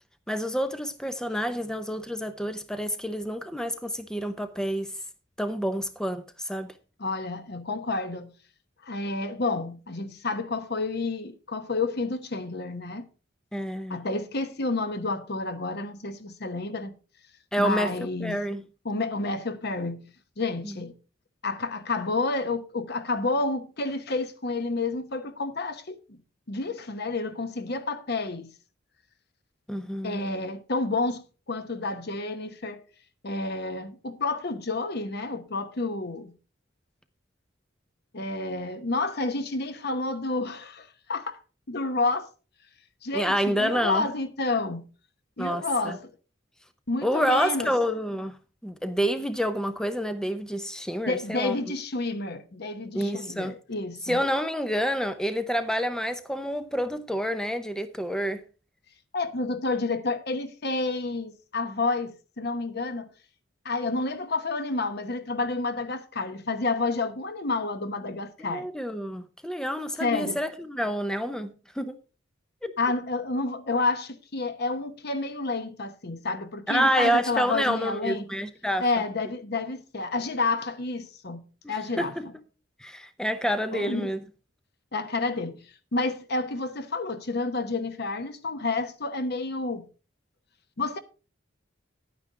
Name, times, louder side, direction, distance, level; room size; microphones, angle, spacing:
voice 1, 0.3-4.9 5.4-6.7 13.5-14.0 17.5-17.9 18.2-18.6 20.6-20.8 29.7-30.3 43.1-44.1 45.4-46.0 47.0-48.4 48.6-51.8 52.9-53.5 54.0-58.4 68.4-72.0 72.6-72.7 76.7-78.9 81.6-82.3 82.8-84.2, equal, 5° left, 0.6 m, -28 dB
voice 2, 7.0-8.3 8.8-13.1 13.9-16.9 17.6-18.4 18.8-20.1 20.4-20.9 21.4-26.2 26.5-28.5 30.0-32.8 33.2-36.3 38.1-41.4 41.7-42.3 43.0-44.8 45.4-46.1 46.9-47.7 51.0-54.2 59.1-63.1 63.6-68.7 70.0-70.4 72.8-78.3 78.8-81.4 81.7-82.1 83.7-84.1 84.9-89.9 90.8-91.0, left 3 dB, 55° left, 1.0 m, -30 dB
10.5 x 9.4 x 3.7 m
head